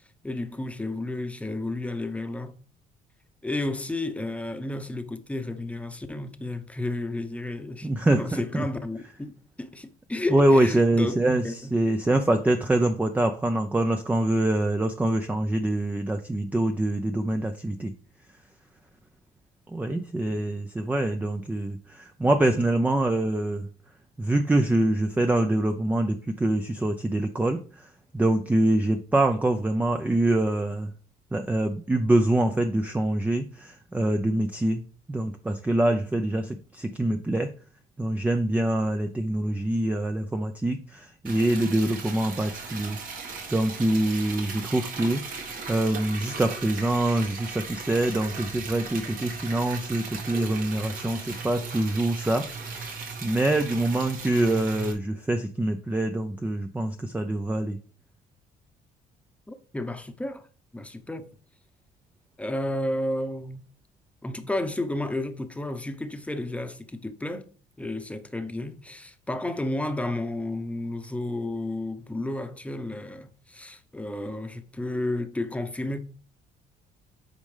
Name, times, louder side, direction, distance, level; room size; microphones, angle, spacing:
voice 1, 0.2-2.5 3.4-7.9 8.2-11.7 59.5-60.5 60.7-61.3 62.4-63.6 64.2-67.5 67.8-76.0, left 1 dB, 5° left, 0.9 m, -32 dB
voice 2, 7.8-8.6 10.3-11.4 11.7-17.9 19.7-23.7 24.2-27.9 28.1-30.9 31.3-37.5 38.0-43.0 43.5-57.8, right 1 dB, 10° right, 0.5 m, -25 dB
Liquid, 41.2-54.9, right 4 dB, 55° right, 1.6 m, -37 dB
8.8 x 5.2 x 3.3 m
cardioid pair, 110°, 17 cm